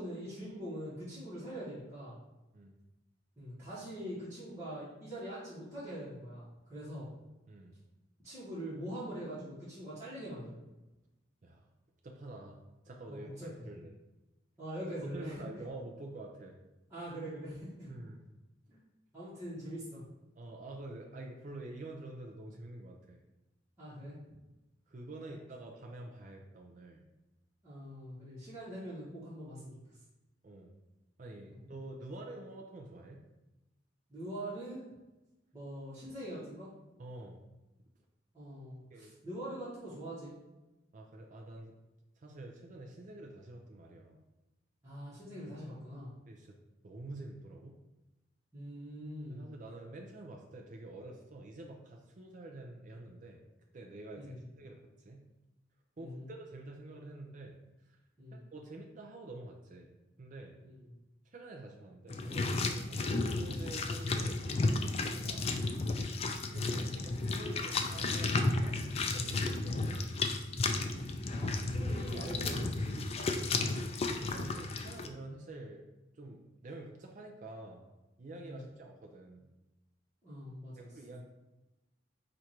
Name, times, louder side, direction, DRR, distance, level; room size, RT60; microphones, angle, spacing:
voice 1, 0.0-2.2 3.4-7.1 8.2-10.6 13.1-13.5 14.6-15.4 16.9-17.9 19.1-20.0 23.8-24.2 25.2-25.4 27.6-29.7 31.5-31.6 34.1-34.8 35.5-36.7 38.3-40.3 44.8-46.1 48.5-49.4 54.1-54.4 56.0-56.3 58.2-58.4 60.7-60.8 66.7-67.0 71.3-73.3 78.4-78.6 80.2-80.9, equal, 15° right, -12 dB, 1.3 m, -43 dB
voice 2, 7.5-7.8 11.4-11.7 12.0-13.9 15.1-16.6 17.9-18.2 20.4-23.2 24.9-27.0 30.4-30.7 31.2-33.2 35.8-35.9 37.0-37.4 38.9-39.2 40.9-41.8 42.2-44.2 46.3-46.6 46.8-47.8 49.3-53.4 53.7-55.2 56.0-58.0 58.3-60.6 61.2-65.5 66.5-67.0 67.3-68.8 69.1-70.0 73.6-73.9 74.2-75.8 76.1-77.9 78.2-79.5 80.8-81.2, right 2 dB, 45° right, 1 dB, 0.4 m, -48 dB
sound 1, 62.1-75.1, left 3 dB, 30° left, 0.3 m, -33 dB
4.6 x 2.6 x 4.3 m, 1.0 s
head